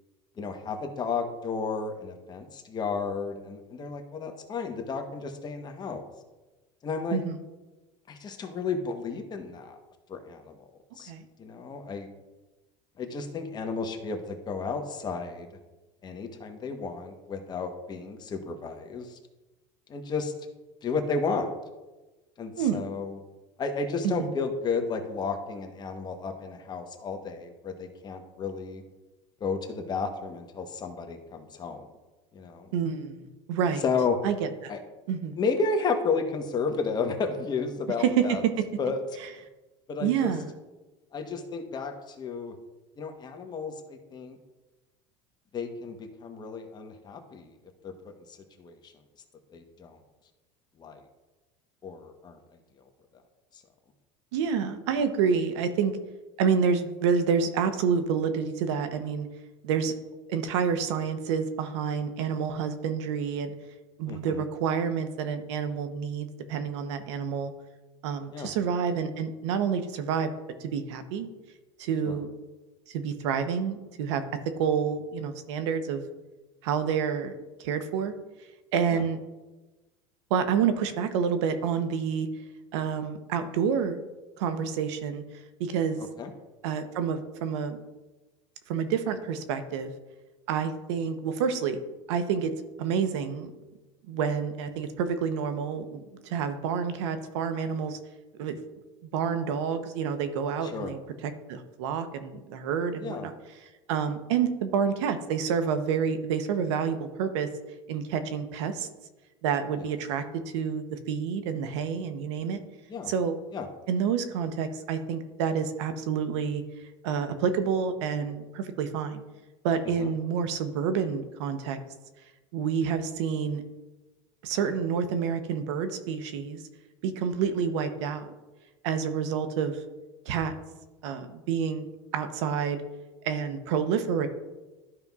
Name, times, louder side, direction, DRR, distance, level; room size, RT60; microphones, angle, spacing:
voice 1, 0.4-6.0 6.8-7.2 8.1-9.8 10.1-10.6 11.0-11.1 11.4-12.1 13.0-15.5 16.0-19.2 19.9-20.3 20.8-21.5 22.4-23.2 23.6-28.8 29.4-31.8 32.3-32.7 33.8-34.2 34.7-34.8 35.4-38.4 38.8-39.0 39.9-40.3 41.1-42.5 43.0-44.4 45.5-47.5 47.8-48.9 49.5-50.0 50.8-51.0 51.8-52.4 64.1-64.4 68.3-68.5 72.0-72.2 78.9-79.1 86.2-86.3 100.6-101.0 103.0-103.3 112.9-113.1 113.5-113.7 120.0-120.1, left 4 dB, 30° left, 5 dB, 1.0 m, -32 dB
voice 2, 32.7-33.8 34.2-34.7 35.1-35.4 38.0-38.4 40.0-40.5 54.3-55.9 56.4-59.3 59.6-59.9 60.3-63.5 64.0-67.5 68.0-70.3 70.6-71.3 71.8-72.3 72.9-74.2 74.6-76.0 76.6-77.3 77.6-78.1 78.7-79.2 80.3-82.3 82.7-84.0 84.4-85.2 85.6-86.0 86.6-87.8 88.7-89.9 90.5-91.8 92.1-92.5 92.8-93.5 94.1-98.0 98.4-98.6 99.1-101.0 101.5-103.3 103.9-107.5 107.9-108.9 109.4-112.6 113.1-113.4 113.9-116.6 117.0-119.2 119.6-121.8 122.5-123.6 124.4-126.6 127.0-128.3 128.8-129.8 130.3-130.5 131.0-131.8 132.1-132.8 133.2-134.3, right 7 dB, 80° right, 9 dB, 0.8 m, -28 dB
12.5 x 5.3 x 2.4 m, 1.1 s
supercardioid pair, 120°, 15 cm